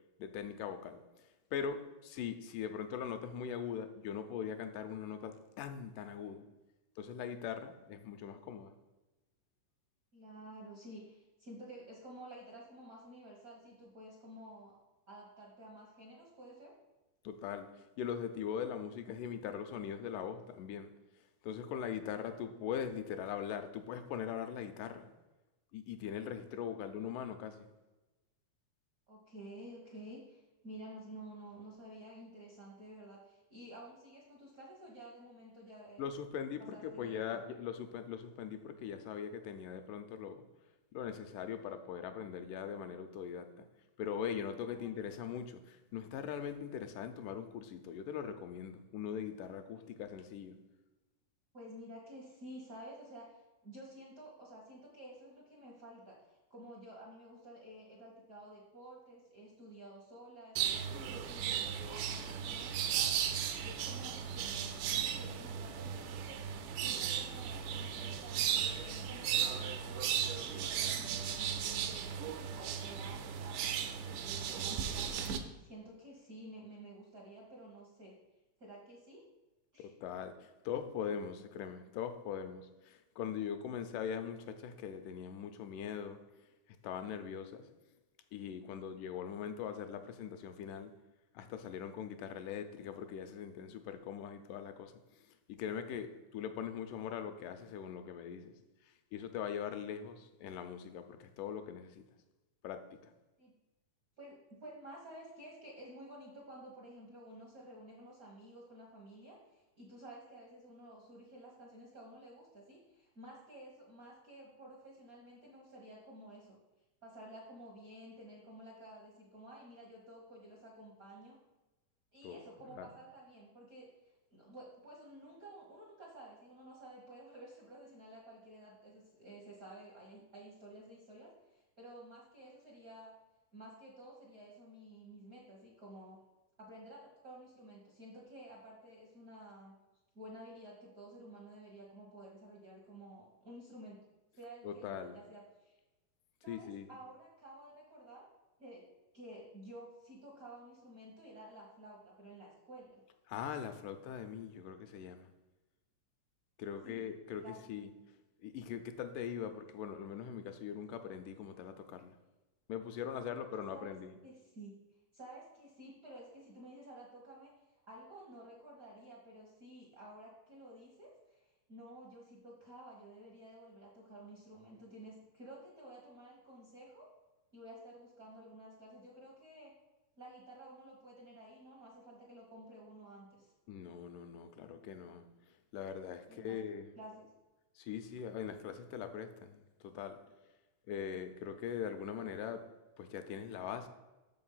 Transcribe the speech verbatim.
de técnica vocal. Pero si, si de pronto la nota es muy aguda, yo no podría cantar una nota tan, tan aguda. Entonces la guitarra es mucho más cómoda. Claro, sí. Siento que es como la guitarra es como más universal, sí, tú puedes como adaptarte a más géneros, ¿puede ser? Total. Y el objetivo de la música es imitar los sonidos de la voz también. Entonces con la guitarra tú puedes literal hablar, tú puedes poner a hablar la guitarra. Y, y tiene el registro vocal de un humano casi. Ok, ok. Mira, no, no, no no sabía, interesante, de verdad. ¿Y aún sigues con tus clases o ya de momento ya Lo eh, suspendí porque pasaste pues ya, ya- lo, suspe- lo suspendí porque ya sabía que tenía de pronto lo, lo necesario para poder aprender ya de manera autodidacta. Pero oye, yo noto que te interesa mucho. No estás realmente interesada en tomar un cursito. Yo te lo recomiendo. Uno de guitarra acústica sencillo. Pues mira que sí, ¿sabes? O sea, yo siento, o sea, siento que eso es lo que me falta. Como yo, a mí me gusta, eh, he practicado deportes, he estudiado sola, pero siento que eso es lo que me falta y es como eh, siento que es una parte que sí es como universal, es como que eh, cualquier persona puede, puede practicar eh, música. Siento que sí, me, me, me gustaría, pero no sé. ¿Será que sí? Total, todos podemos, créeme, todos podemos. Cuando yo comencé había muchachas que tenían mucho miedo, estaban nerviosas y cuando llegó el momento de hacer la presentación final, hasta salieron con guitarra eléctrica porque ya se sentían súper cómodas y toda la cosa. Y créeme que tú le pones mucho amor a lo que haces según lo que me dices. Y eso te va a llevar lejos en la música porque es todo lo que necesitas. Práctica. Sí, pues, pues más, ¿sabes qué? Es que es muy bonito cuando, por ejemplo, uno se reúne con los amigos, con la familia, y tú sabes que a veces uno surge las canciones que a uno le gusta, ¿sí? Más que eso, más que profesionalmente me gustaría como eso, pasarla como bien, tener como la cara, decir como, ay, mira, yo toco, yo los acompaño, y eso, como Total. pasarla bien, porque no, pues pues nunca, uno nunca sabe, si uno no sabe, puede volverse profesional a cualquier edad, eso es- eh, se sabe, hay, hay historias de historias, pero más que eso sería, más que todo sería eso mi, mis metas, ¿sí? Como aprender a tocar un instrumento. Siento que aparte es una buena habilidad que todo ser humano debería como poder desarrollar como un instrumento, sea el que sea, ya Total. sea. Sí, ¿Sabes? sí. Ahora acabo de recordar que, que yo sí tocaba un instrumento y era la flauta, pero en la escuela. Ah, la flauta de mí, yo creo que se llama. Creo que, Sí, creo que la, sí. ¿Y, y qué, qué tal te iba? Porque bueno, al menos en mi caso yo nunca aprendí como tal a tocarla. Me pusieron a hacerlo, pero no sabes aprendí. que sí, sabes que sí, pero es que si tú me dices ahora tócame algo, no recordaría, pero sí, ahora que lo dices, no, yo sí tocaba, yo debería de volver a tocar un instrumento. Tienes, creo que te voy a tomar el consejo y voy a estar buscando algunas clases. Yo creo que la guitarra uno lo puede tener ahí, ¿no? No hace falta que lo compre uno antes. No, no, no, claro que no. La verdad es Y en las que clases. sí, sí, en las clases te la prestan, total. Eh, creo que de alguna manera pues ya tienes la base.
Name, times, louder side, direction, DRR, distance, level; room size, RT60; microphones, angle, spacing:
voice 1, 0.2-1.0 1.5-6.5 7.0-8.7 17.2-17.7 18.0-20.9 21.4-25.1 25.7-27.7 36.0-40.4 40.9-43.5 44.0-50.6 79.8-86.2 86.8-87.7 88.3-90.9 91.3-94.9 95.5-98.5 99.1-102.0 102.6-102.8 122.2-122.9 144.6-145.2 146.5-146.9 153.3-155.3 156.6-157.9 158.4-162.2 162.7-164.1 183.7-185.3 185.7-186.9 187.8-190.2 190.9-192.6 193.0-193.9, left 8 dB, 80° left, 8 dB, 2.2 m, -41 dB
voice 2, 10.1-14.8 15.1-16.8 22.2-22.4 29.1-36.0 36.7-37.4 44.6-44.9 49.7-49.9 51.5-66.4 66.8-72.2 72.5-73.7 74.2-78.2 78.6-79.3 79.7-79.9 103.4-103.5 104.2-116.6 117.0-121.4 122.1-133.1 133.5-136.2 136.6-139.7 140.1-144.0 144.3-145.8 146.4-148.3 148.6-153.0 156.8-157.1 157.4-157.6 163.0-163.4 163.7-163.9 164.2-164.7 165.1-167.6 167.9-177.1 177.5-179.8 180.2-183.5 186.3-186.6 187.0-187.2, right 1 dB, 55° right, -3 dB, 0.9 m, -52 dB
sound 1, 60.6-75.4, right 8 dB, 80° right, 2.1 m, -36 dB
6.8 x 5.4 x 5.6 m, 1.1 s
omnidirectional pair, 3.7 m